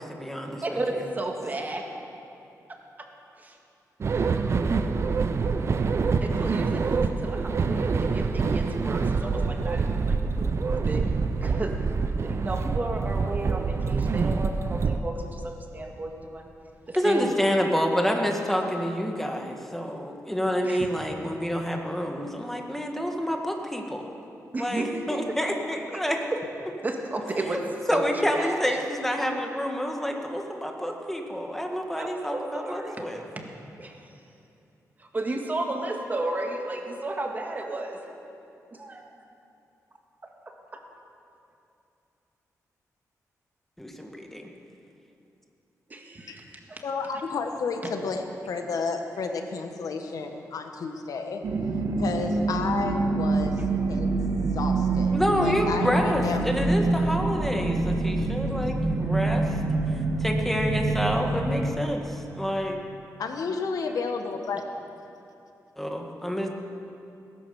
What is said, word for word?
To be honest with you. It was so bad. No, people are away on vacation. They don't want to come take walks, which is understandable. It's understandable, but I miss talking to you guys. So, you know what I mean? Like, when we don't have rooms, I'm like, man, those are my book people. Like, like this book day was so when Kelly said she's not having a room, I was like, those are my book people. I have nobody to help my books with. But you saw the list, though, right? Like, you saw how bad it was. Do some reading. So I'm partially to blame for the for the cancellation on Tuesday because I was exhausted. No, like, you I rest, and it is the holidays, Letitia. Like rest, take care of yourself. It makes sense. Like I'm usually available, but oh, I'm. Just,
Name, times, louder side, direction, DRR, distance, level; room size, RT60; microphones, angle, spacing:
voice 1, 0.0-0.6 16.9-24.0 24.6-26.2 27.9-33.2 43.8-44.5 55.1-59.6 59.9-62.8 65.8-66.5, equal, 5° left, 2 dB, 1.7 m, -28 dB
voice 2, 0.6-1.8 2.7-3.1 3.4-3.6 6.2-11.0 11.4-16.5 16.9-17.7 20.6-20.9 24.5-25.4 26.3-26.4 26.8-27.6 27.9-28.1 28.3-28.6 32.0-33.0 33.4-33.5 33.8-34.1 35.0-38.0 38.7-39.1 40.7-40.8 45.9-46.8 47.8-47.9, right 2 dB, 30° right, 2 dB, 1.8 m, -33 dB
Waterloo installation at south bank, 4.0-15.0, right 4 dB, 45° right, 0.7 m, -26 dB
voice 3, 46.8-51.4 52.0-53.6 53.9-56.4 56.9-57.0 63.2-64.6, left 4 dB, 75° left, 5 dB, 1.3 m, -31 dB
sound 1, 51.4-61.6, right 3 dB, 80° right, 2.3 m, -26 dB
18.5 x 11.0 x 7.0 m, 2.7 s
wide cardioid pair, 110°, 6 cm